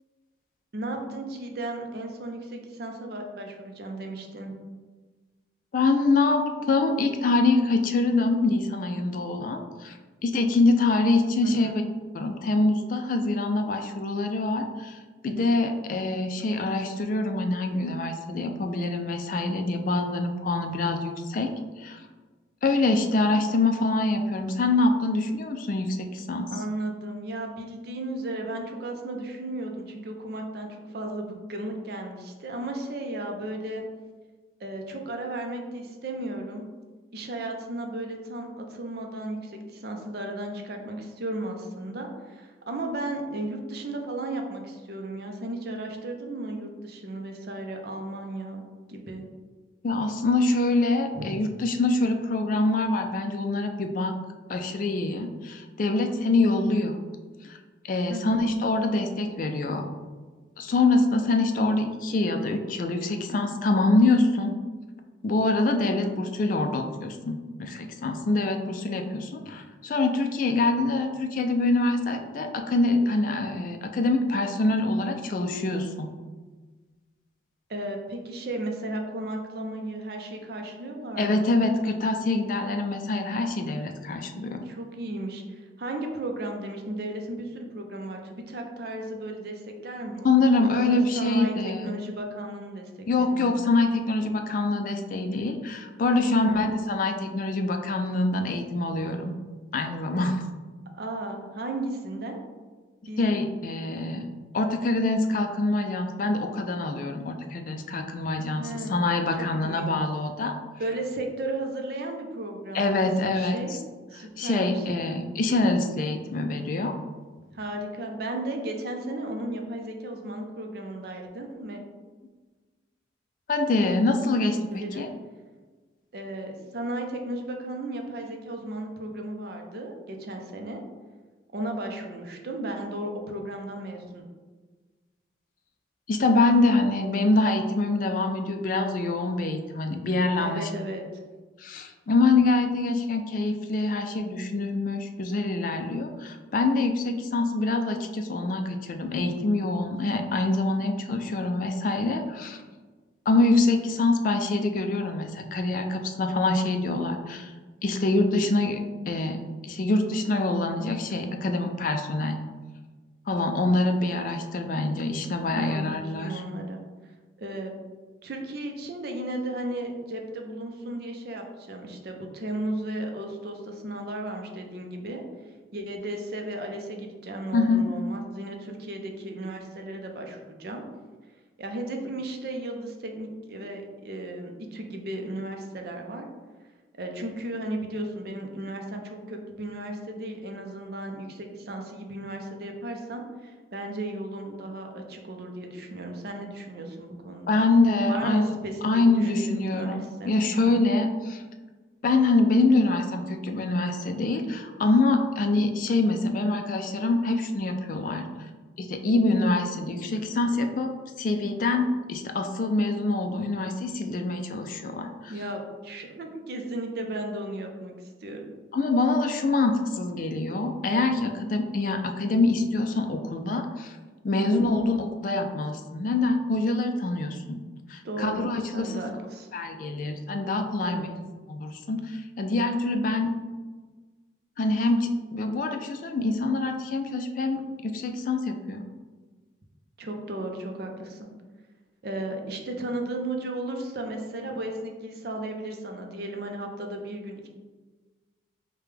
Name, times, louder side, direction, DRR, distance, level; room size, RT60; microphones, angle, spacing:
voice 1, 0.7-4.6 11.4-11.8 26.5-33.8 34.6-36.7 37.1-49.2 51.1-51.3 58.1-58.5 66.0-66.2 77.7-81.6 84.6-90.3 90.6-92.9 93.2-93.5 96.2-96.7 100.9-102.4 103.1-103.2 108.6-109.9 110.8-113.8 114.1-114.8 117.5-121.8 124.8-125.0 126.1-130.8 131.5-134.2 140.4-141.0 165.5-166.8 167.4-167.7 168.2-175.2 175.7-180.8 181.6-186.3 187.0-197.6 198.1-200.8 215.3-217.9 218.2-218.4 224.4-224.9 228.0-229.5 230.8-231.1 240.0-241.3 242.0-247.5, right 1 dB, 55° right, 3 dB, 0.5 m, -35 dB
voice 2, 5.7-10.0 10.2-11.8 12.1-15.0 15.2-21.5 21.8-22.0 22.6-26.5 49.8-54.1 54.5-57.0 57.4-57.6 57.8-59.9 60.6-64.5 65.2-76.1 81.2-84.6 90.2-91.9 93.1-99.4 99.7-100.5 103.2-104.2 104.5-110.5 112.7-113.6 114.2-116.9 123.5-125.1 136.1-140.7 141.6-152.6 153.3-157.5 157.8-162.4 163.3-166.4 177.5-177.8 197.5-198.6 198.8-201.4 202.0-208.2 208.8-215.3 218.7-224.0 224.2-227.6 227.9-229.0 229.5-231.1 231.5-233.3 234.6-238.8, left 2 dB, 45° left, 5 dB, 0.3 m, -25 dB
4.9 x 2.2 x 3.3 m, 1.3 s
head